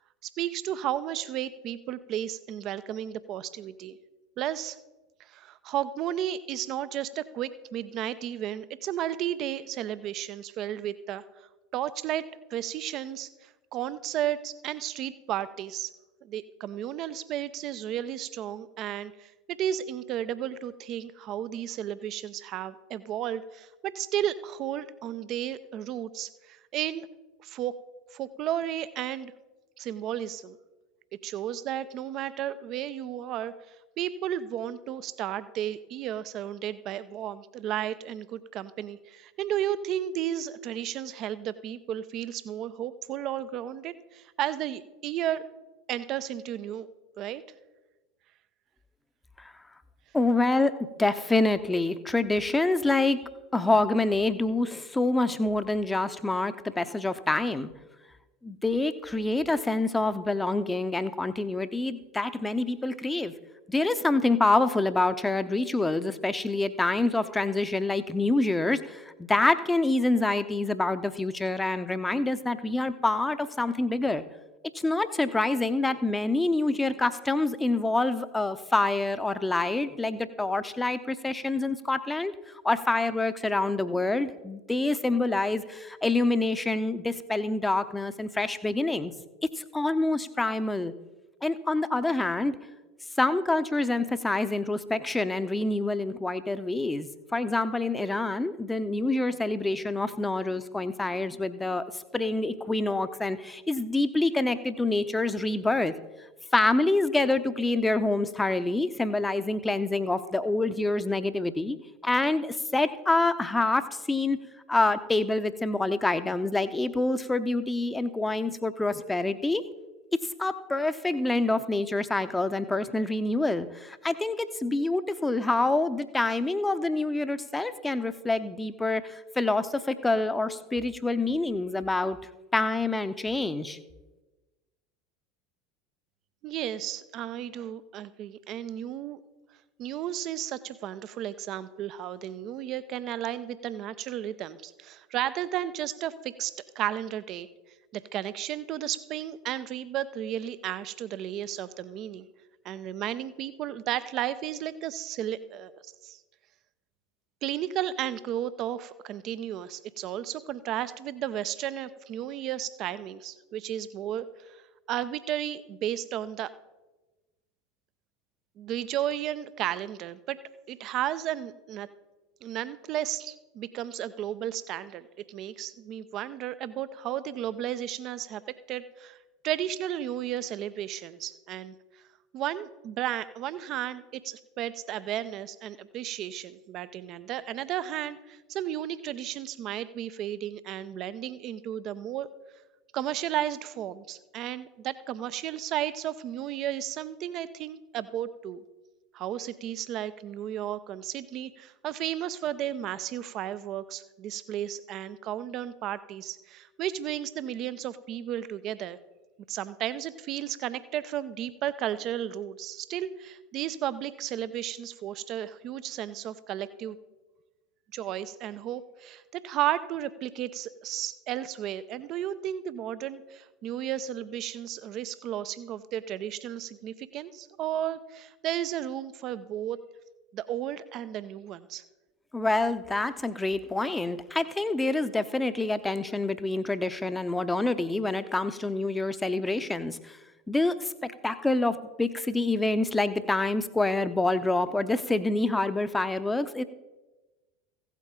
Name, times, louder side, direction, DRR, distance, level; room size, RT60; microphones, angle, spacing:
voice 1, 0.2-4.0 4.4-4.8 5.2-11.5 11.7-12.3 12.5-15.9 16.2-27.1 27.4-27.8 28.1-29.3 29.8-30.6 31.2-45.5 45.9-46.9 47.2-47.4 136.4-139.2 139.8-147.5 147.9-152.3 152.6-156.2 157.4-164.6 164.9-166.5 168.6-170.4 170.7-171.9 172.4-179.2 179.4-181.8 182.3-192.3 192.9-198.6 199.1-209.0 209.5-217.0 217.9-229.8 230.3-231.8, right 11 dB, 45° right, 16 dB, 0.6 m, -33 dB
voice 2, 50.1-50.7 51.0-53.2 53.5-57.7 58.4-63.3 63.7-74.2 74.7-89.1 89.6-90.9 91.4-92.6 93.2-101.8 102.1-105.9 106.5-111.8 112.0-114.4 114.7-119.6 120.4-132.2 132.5-133.8 232.3-240.2 240.5-246.6, left 2 dB, 10° left, 12 dB, 0.7 m, -27 dB
15.5 x 8.3 x 3.8 m, 1.1 s
figure-of-eight pair, 75°, 0 cm